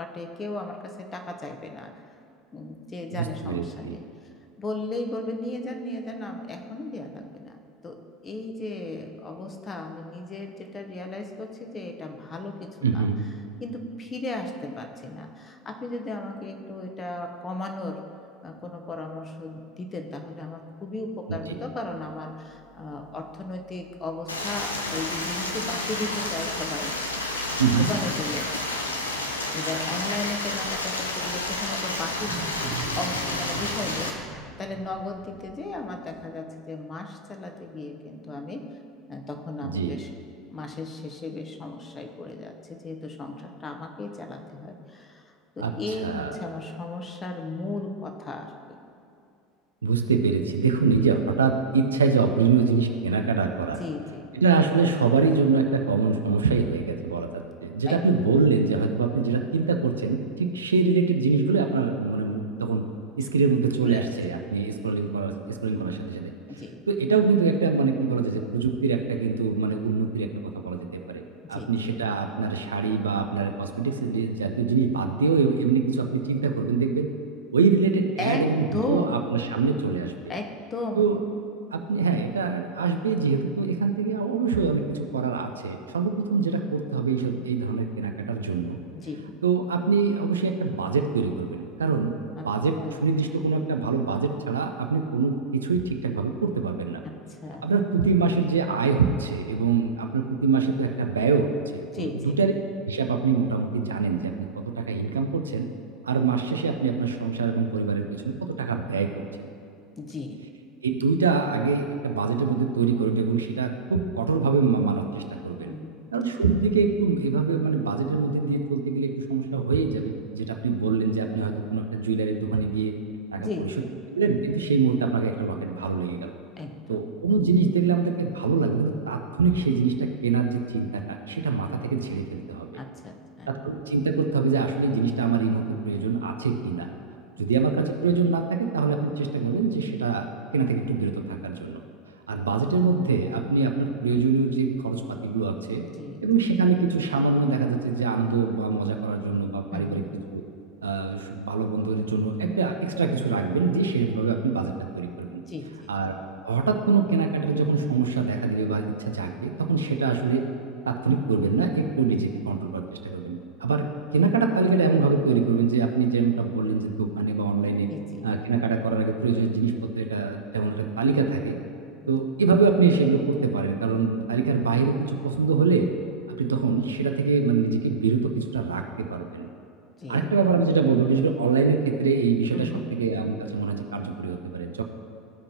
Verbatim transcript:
পাটে কেউ আমার কাছে টাকা চাইবে না, যে জানে সমস্যা নেই, বললেই বলবে নিয়ে যান নিয়ে যান, এখনই দেওয়া লাগবে না। তো এই যে অবস্থা, আমি নিজের যেটা রিয়ালাইজ করছি যে এটা ভালো কিছু না, কিন্তু ফিরে আসতে পারছি না। আপনি যদি আমাকে একটু এটা কমানোর কোনো পরামর্শ দিতেন তাহলে আমার খুবই উপকার জি। হতো, কারণ আমার অর্থনৈতিক অবস্থা ওই জিনিসকে বাকি দিতে চায় সবাই দোকানে গেলে, এবার অনলাইনে কেনাকাটা করতে গেলে সেখানে তো বাকি মানে বিষয় নেই, তাহলে নগদ দিতে যেয়ে আমার দেখা যাচ্ছে যে মাস চালাতে গিয়ে কিন্তু আমি তখন আমি জি। বেশ মাসের শেষে বেশ সমস্যায় পড়ে যাচ্ছে, যেহেতু সংসারটা আমাকেই চালাতে হয়। তো এই আচ্ছা। হচ্ছে আমার সমস্যার মূল কথা আর কি। বুঝতে পেরেছি। দেখুন এই যে হঠাৎ ইচ্ছায় যে অপ্রয়োজনীয় জিনিস কেনাকাটা করা, জি, জি। এটা আসলে সবারই জন্য একটা কমন সমস্যাই হয়ে গেছে বলা যাচ্ছে। যেটা আপনি একদম। বললেন যে হয়তোবা আপনি যেটা চিন্তা করছেন, ঠিক সেই রিলেটেড জিনিসগুলোই আপনার মানে তখন স্ক্রিনের মধ্যে চলে আসছে। আপনি স্ক্রলিং করার স্ক্রলিং করার সাথে, সাথে। জি, তো এটাও কিন্তু একটা মানে কি বলা যায় যে প্রযুক্তির একটা কিন্তু মানে উন্নতির একটা কথা বলা যেতে পারে। জি, আপনি সেটা আপনার শাড়ি বা আপনার কসমেটিক্স এর যে জাতীয় জিনিস বাদ দিয়েও এ এমনি কিছু আপনি চিন্তা করবেন, দেখবেন ওই রিলেটেড অ্যাড এরকম ভিডিও একদম, আপনার সামনে চলে আসবে। একদম। তো আপনি হ্যাঁ, এটা আসবে যেহেতু, তো এখান থেকে অবশ্যই অনেক কিছু করার আছে। সর্বপ্রথম যেটা করতে হবে এইসব এই ধরনের কেনাকাটার জন্য, জি, তো আপনি অবশ্যই একটা বাজেট তৈরি করবেন। কারণ বাজেট আচ্ছা, সুনির্দিষ্ট কোনো একটা ভালো বাজেট ছাড়া আপনি কোনো কিছুই ঠিকঠাকভাবে করতে পারবেন না। আচ্ছা। আপনার প্রতি মাসের যে আয় হচ্ছে এবং আপনার প্রতি মাসে তো একটা ব্যয়ও হচ্ছে। জি, জি, দুই টার হিসাব আপনি মোটামুটি জানেন যে আপনি কত টাকা ইনকাম করছেন আর মাস শেষে আপনি আপনার সংসার এবং পরিবারের পেছনে কত টাকা ব্যয় করছেন। জি, এই দুই টা আগে একটা বাজেটের মধ্যে তৈরি করবেন এবং সেটা খুব কঠোরভাবে মা মানার চেষ্টা করবেন। কারণ শুরুর দিকে একটু এভাবে মানে বাজেটের মধ্যে দিয়ে চলতে গেলে একটু সমস্যা হয়েই যাবে। যেটা আপনি বললেন যে আপনি হয়তো কোনো একটা জুয়েলারির দোকানে গিয়ে টাকা জি, পরিশোধ করলেন, কিন্তু সেই মুহূর্তে আপনাকে একটা রকেট ভালো লেগে গেল। তো একদম। কোনো জিনিস দেখলে আমাদেরকে ভালো লাগে, কিন্তু তাৎক্ষণিক সেই জিনিসটা কেনার যে চিন্তাটা সেটা মাথা থেকে ঝেড়ে ফেলতে হবে। আচ্ছা, আচ্ছা। তারপর চিন্তা করতে হবে যে আসলে এই জিনিসটা আমার এই মুহূর্তে প্রয়োজন আছে কিনা? যদি আমার কাছে প্রয়োজন না থাকে তাহলে আপনি চেষ্টা করবেন যে সেটা কেনা থেকে একটু বিরত থাকার জন্য। আর বাজেটের মধ্যে আপনি আপনার প্রয়োজনীয় যে খরচপাতিগুলো আছে জি, এবং সেখানে কিছু সামান্য দেখা যাচ্ছে যে আনন্দ বা মজা করার জন্য বা পারিবারিক কিছু আ ভালো বন্ধুদের জন্য একটা এক্সট্রা কিছু রাখবেন, যে সেভাবে আপনি বাজেটটা তৈরি করবেন। জি, জি, আর হঠাৎ কোনো কেনাকাটার যখন সমস্যা দেখা দিবে বা ইচ্ছা জাগবে, তখন সেটা আসলে তাৎক্ষণিক করবেন না, একটু নিজেকে কন্ট্রোল করার চেষ্টা করবেন। আবার কেনাকাটার তালিকাটা এমনভাবে তৈরি করবেন যে আপনি যেমনটা বললেন যে দোকানে বা অনলাইনে জি, জি, আ কেনাকাটা করার আগে প্রয়োজনীয় জিনিসপত্র এটা তেমন একটা তালিকা থাকে। তো এভাবেও আপনি সেগুলো করতে পারেন। কারণ তালিকার বাইরে কিছু পছন্দ হলে আপনি তখন সেটা থেকে মানে নিজেকে বিরত কিছুটা রাখতে পারবেন। জি, আরেকটা ব্যাপার আমি যেটা বলব, বিশেষ করে অনলাইনের ক্ষেত্রে এই বিষয়টা হুম, হুম, সবথেকে আমার কাছে মনে হচ্ছে কার্যকরী হতে পারে। য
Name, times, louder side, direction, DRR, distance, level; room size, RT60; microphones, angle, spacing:
voice 1, 0.0-1.9 2.5-4.0 4.6-7.6 7.8-13.1 13.6-18.0 18.4-27.0 27.8-28.5 29.5-32.4 33.0-34.2 34.6-38.7 39.1-40.1 40.5-48.8 50.8-51.1 53.7-54.3 57.9-58.0 63.2-63.3 63.8-64.1 64.8-64.9 66.5-66.8 71.4-71.7 78.2-79.2 80.3-81.1 81.9-82.1 88.9-89.4 92.4-93.1 97.0-97.7 101.9-102.4 109.9-110.4 115.6-116.1 123.4-123.9 126.6-127.0 132.7-133.6 137.4-137.5 145.9-146.2 149.7-150.1 155.5-155.9 167.9-168.3 180.0-180.3 182.5-182.9, left 2 dB, 25° left, 4 dB, 1.0 m, -35 dB
voice 2, 3.1-4.0 12.8-13.2 27.6-27.9 39.6-40.0 45.6-46.4 49.8-53.8 54.3-57.3 57.6-62.8 63.2-66.3 66.9-71.2 71.5-77.1 77.5-80.1 81.0-81.2 81.7-88.8 89.4-92.1 92.4-92.7 93.0-97.0 97.6-101.5 101.7-102.5 102.9-104.3 104.8-105.7 106.0-109.1 109.4-109.5 110.8-115.7 116.1-122.9 123.3-123.7 124.1-126.3 126.9-132.7 133.5-136.9 137.4-140.3 140.5-141.8 142.3-145.8 146.2-150.0 150.3-150.4 150.8-155.4 155.9-156.2 156.4-160.4 160.9-163.9 164.1-167.9 168.2-171.6 172.1-175.9 176.3-179.5 180.1-184.8, right 5 dB, 80° right, 6 dB, 0.5 m, -24 dB
sound 1, 21.9-28.2, right 11 dB, 50° left, 1.2 m, -59 dB
Stream, 24.3-34.1, left 2 dB, 85° left, 0.6 m, -30 dB
Wild animals, 31.2-36.2, right 3 dB, 40° right, 1.5 m, -39 dB
14.0 x 5.1 x 2.9 m, 2.5 s
figure-of-eight pair, 70°, 0 cm